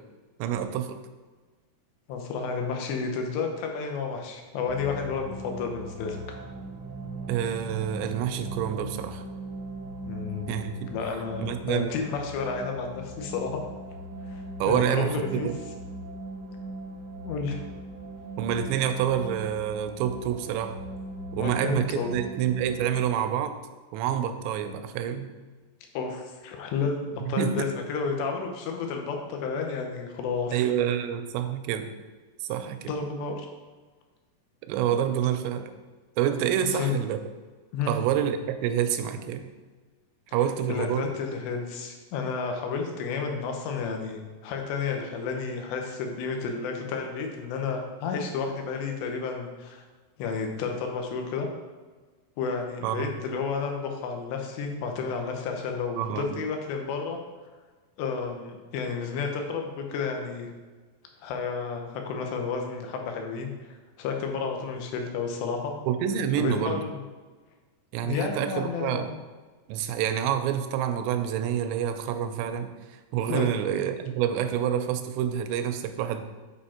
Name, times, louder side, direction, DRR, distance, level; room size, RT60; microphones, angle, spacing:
voice 1, 0.4-1.0 7.3-9.2 10.5-10.7 11.4-11.9 14.6-15.5 18.4-20.7 21.3-23.5 23.9-25.3 27.3-27.7 30.5-31.9 32.4-33.0 34.7-35.7 36.2-37.2 37.9-39.5 40.3-41.1 52.8-53.1 56.0-56.3 65.9-66.8 67.9-69.1 69.7-76.2, right 9 dB, 85° right, 8 dB, 2.8 m, -27 dB
voice 2, 2.1-6.2 10.1-13.6 14.3-15.5 17.2-17.6 21.4-22.1 25.9-30.6 32.9-33.5 36.7-36.9 37.7-37.9 40.7-49.8 50.2-51.5 52.4-57.2 58.0-60.5 61.2-65.7 66.4-67.0 68.0-69.1 73.3-73.5, left 5 dB, 80° left, 3 dB, 3.1 m, -31 dB
sound 1, 4.7-23.0, right 2 dB, 65° right, 1.3 m, -40 dB
8.0 x 5.0 x 4.3 m, 1.3 s
omnidirectional pair, 5.0 m